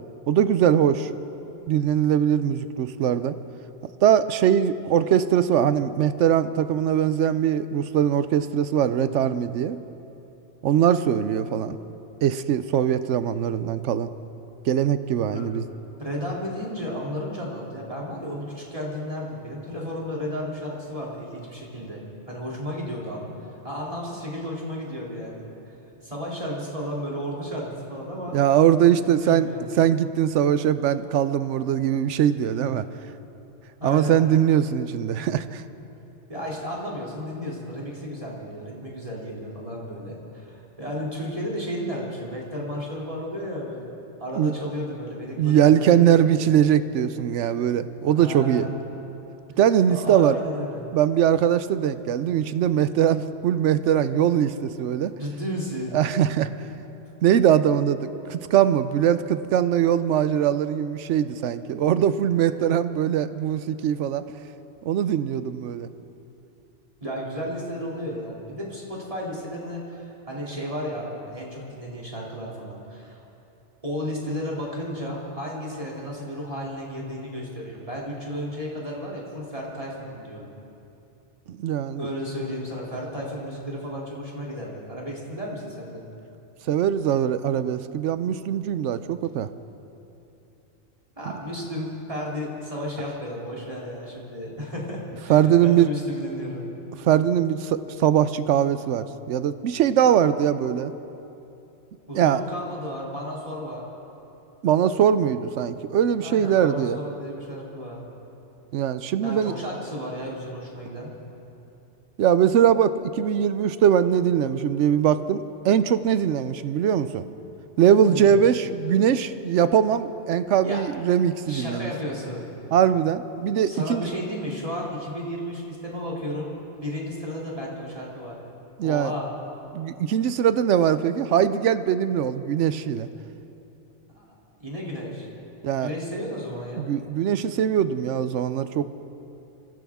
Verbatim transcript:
O da güzel, hoş. Dinlenilebilir müzik Ruslarda. Hatta şey orkestrası var. Hani Mehteran takımına benzeyen bir Rusların orkestrası var. Red Army diye. Onlar söylüyor falan. Eski Sovyet zamanlarından kalan. Gelenek gibi aynı biz. Red Army deyince anılarım canlandı ya. Ben var ya onu küçükken dinlerdim. Benim telefonumda Red Army şarkısı vardı ilginç bir şekilde. Hani hoşuma gidiyordu abi. Ha, anlamsız şekilde hoşuma gidiyordu yani. Savaş şarkısı falan, böyle ordu şarkısı falan ama Ya orada işte sen sen gittin savaşa, ben kaldım burada gibi bir şey diyor değil mi? Ama aynen. sen dinliyorsun içinde. Ya işte anlamıyorsun, dinliyorsun. Remix'i güzel geliyor, ritmi güzel geliyor falan böyle. Yani Türkiye'de de şey dinlermiş. Mehter marşları falan oluyor ya böyle. Arada çalıyordu böyle benim böyle. Yelkenler biçilecek diyorsun ya böyle. O da çok iyi. Ha, Bir tane liste var. aynen öyle. Ben bir arkadaşla denk geldim. İçinde Mehteran, full Mehteran yol listesi böyle. Ciddi misin? Neydi adamın adı? Kıtkan mı? Bülent Kıtkan'la yol maceraları gibi bir şeydi sanki. Orada full Mehteran böyle musiki falan. Onu dinliyordum böyle. Ya güzel listeler oluyor ya. Bir de bu Spotify listelerinde hani şey var ya, en çok dinlediğin şarkılar falan. O listelere bakınca hangi senede nasıl bir ruh haline girdiğini gösteriyor. Ben üç yıl önceye kadar var ya full Ferdi Tayfur dinliyordum. Yani Öyle söyleyeyim sana, Ferdi Tayfur müzikleri falan çok hoşuma giderdi. Arabesk dinler misin sen de? severiz ara- arabeski. Ben Müslümcüyüm daha çok, o da. Ha, Müslüm, Ferdi, savaş yapmayalım. Boş ver ya şimdi. Ferdi'nin Ben de bir Müslüm dinliyorum. Ferdi'nin bir sa- sabahçı kahvesi var. Ya da bir şey daha vardı ya böyle. Uzun Ya kalmadı var. Bana sorma. bana sor muydu sanki? Öyle bir Aynen, şeylerdi bana ya. sorma diye bir şarkı var. Yani şimdi Ya ben çok şarkısı var ya güzel, hoşuma giden. ya mesela bak, iki bin yirmi üçte ben ne dinlemişim diye bir baktım. En çok ne dinlemişim biliyor musun? Level C beş Güneş Yapamam N K B Ya remix'i şaka dinlemişim. yapıyorsun. Harbiden. Bir de Sana bir ikinci şey diyeyim mi? Şu an iki bin yirmi üç listeme bakıyorum. Birinci sırada da bende o şarkı var. ya Oha. ikinci sırada ne var peki? Haydi gel benimle ol Güneş ile. Yine Güneş. Ya Güneş seviyor o zaman ya. Gü- Güneş'i seviyordum ya o zamanlar, çok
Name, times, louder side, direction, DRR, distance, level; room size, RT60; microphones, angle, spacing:
voice 1, 0.3-1.1 1.7-3.4 4.0-9.8 10.6-11.8 12.2-14.1 14.7-15.6 28.3-29.5 29.8-32.8 33.8-35.6 44.4-44.5 45.4-48.7 49.6-50.4 50.9-55.1 55.9-56.5 57.2-64.2 64.8-65.9 81.5-82.1 86.7-89.5 95.3-95.9 97.0-100.9 102.1-102.4 104.6-107.0 108.7-109.5 112.2-117.2 117.8-121.9 122.7-124.1 128.8-129.1 129.7-133.1 135.6-135.9 136.8-138.8, right 9 dB, 90° right, 13 dB, 0.9 m, -21 dB
voice 2, 16.0-23.3 23.6-25.5 26.0-28.4 29.0-29.8 33.8-34.2 36.3-43.9 44.2-46.3 48.1-48.8 49.9-50.9 55.2-55.9 67.0-73.2 73.8-80.5 82.0-86.0 91.2-96.6 102.1-103.8 106.2-108.0 109.2-111.1 118.1-118.4 120.6-120.8 121.5-122.4 123.7-126.5 126.8-128.4 128.8-129.3 134.1-134.2 134.6-135.3 135.7-136.9, equal, 30° right, -4 dB, 2.9 m, -33 dB
25.0 x 15.5 x 3.6 m, 2.8 s
omnidirectional pair, 1.2 m